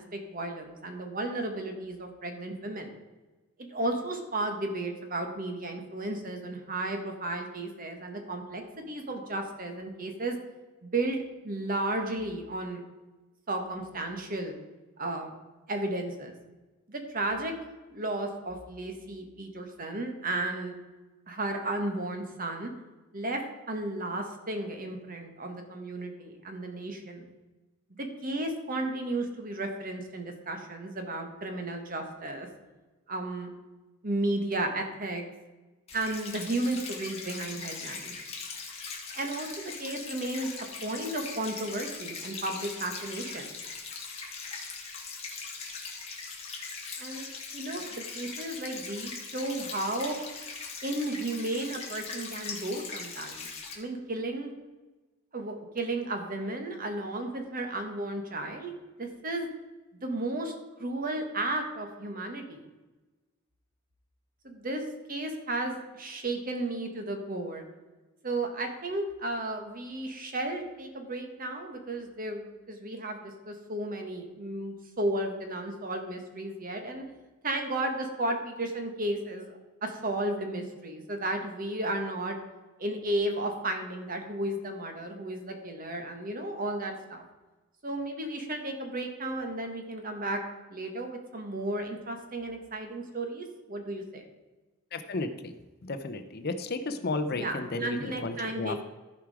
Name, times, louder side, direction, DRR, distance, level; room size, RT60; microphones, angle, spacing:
voice 1, 0.0-2.9 3.7-10.4 10.8-11.2 11.4-12.8 13.5-14.5 15.0-15.3 15.7-16.3 16.9-17.5 17.9-20.7 21.3-22.7 23.1-23.4 23.7-27.2 28.0-32.5 33.1-33.5 34.0-35.2 35.9-38.1 39.1-43.5 47.0-47.2 47.5-50.1 50.8-53.5 53.7-54.5 55.3-58.7 59.0-59.5 59.9-60.5 60.8-62.7 64.4-64.8 65.1-67.6 68.2-77.0 77.4-82.4 82.8-87.2 87.8-90.4 90.7-94.3 97.3-98.8, right 2 dB, 40° right, 4 dB, 1.4 m, -33 dB
sound 1, 35.9-53.7, left 4 dB, 30° left, 1.9 m, -40 dB
voice 2, 94.9-95.5 95.8-98.7, left 2 dB, 45° left, 9 dB, 0.7 m, -33 dB
14.5 x 5.0 x 4.9 m, 1.2 s
head